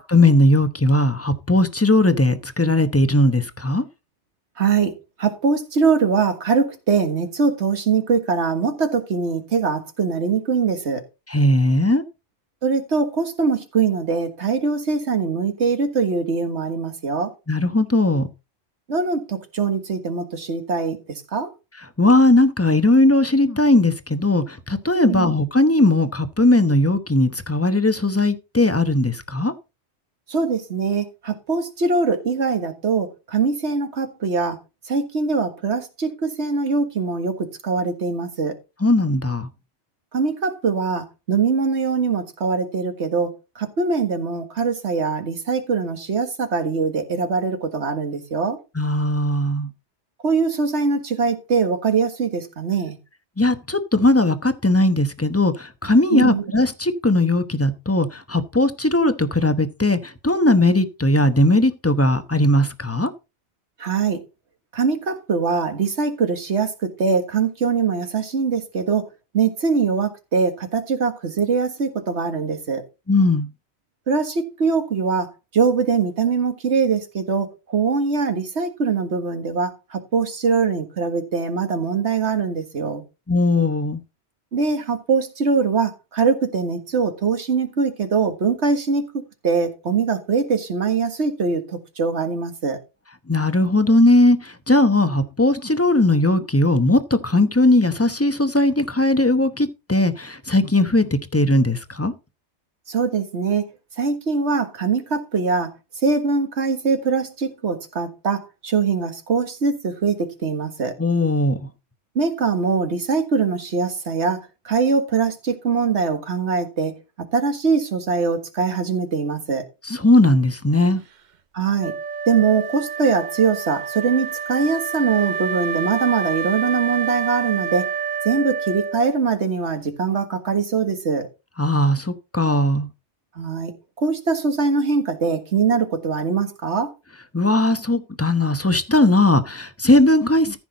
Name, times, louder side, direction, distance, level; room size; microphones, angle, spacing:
voice 1, 0.1-3.8 11.3-12.0 17.5-18.3 22.0-29.5 38.8-39.5 48.7-49.7 53.4-63.1 73.1-73.5 83.3-84.0 93.3-102.1 111.0-111.6 119.8-121.0 131.6-132.9 137.3-140.6, left 1 dB, 15° left, 0.9 m, -18 dB
voice 2, 4.6-4.9 5.2-11.0 12.6-17.3 18.9-21.5 25.1-25.3 30.3-34.6 34.9-38.5 40.1-48.6 50.2-53.0 56.1-56.5 63.8-64.2 64.7-66.7 67.0-69.0 69.3-72.8 74.1-75.3 75.5-83.0 84.5-92.8 102.9-103.6 104.0-105.7 106.0-110.9 112.2-114.4 114.7-116.9 117.3-119.6 121.5-121.9 122.3-127.9 128.3-131.3 133.4-133.7 134.0-136.9, right 5 dB, 75° right, 1.9 m, -22 dB
Wind instrument woodwind instrument, 121.8-129.4, right 7 dB, 50° right, 0.8 m, -28 dB
14.5 x 6.0 x 4.0 m
omnidirectional pair, 1.2 m